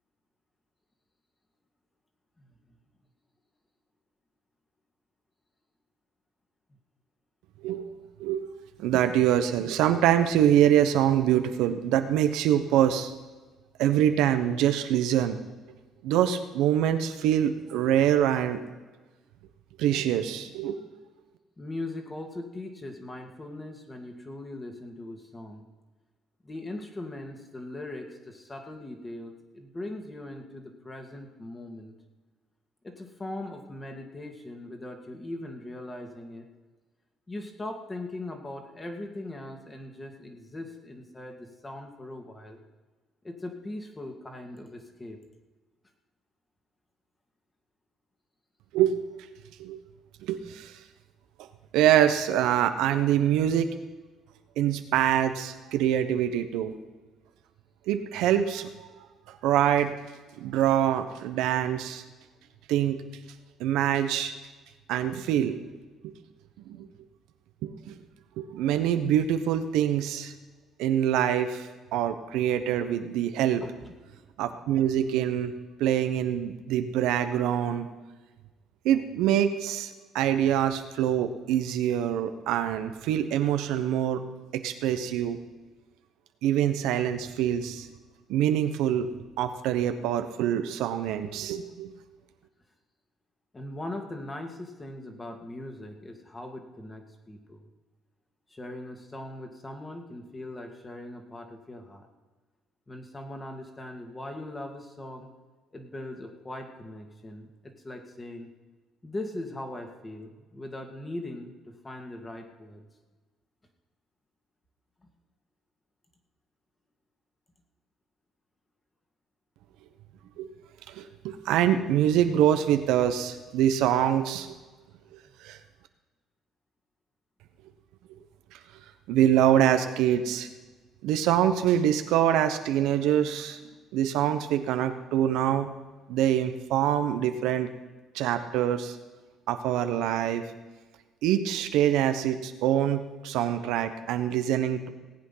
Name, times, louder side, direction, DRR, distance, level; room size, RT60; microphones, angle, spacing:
voice 1, 8.8-13.1 13.8-15.4 16.0-18.6 19.8-20.8 48.7-49.0 49.6-49.8 50.2-50.7 51.7-53.7 54.6-56.7 57.9-58.7 59.3-59.9 60.4-62.0 62.7-63.0 63.6-64.3 64.9-65.6 66.0-66.1 66.6-66.9 67.6-68.0 68.4-70.3 70.8-73.6 74.4-75.5 75.8-77.9 78.8-79.9 80.1-84.2 84.5-85.4 86.4-87.9 88.3-89.1 89.4-91.9 120.4-120.5 120.9-124.5 125.4-125.6 128.5-128.6 129.1-130.5 131.0-133.6 133.9-135.7 136.1-137.7 138.1-139.0 139.5-140.5 141.2-144.9, right 10 dB, 90° right, 8 dB, 1.0 m, -25 dB
voice 2, 21.6-25.6 26.4-32.0 32.8-36.5 37.3-42.6 43.2-45.2 73.6-73.9 93.5-97.7 98.5-102.1 102.9-105.3 105.7-108.5 109.0-112.9 115.0-115.1, left 1 dB, 20° left, 3 dB, 2.2 m, -40 dB
18.0 x 8.5 x 5.7 m, 1.3 s
cardioid pair, 105°, 0 cm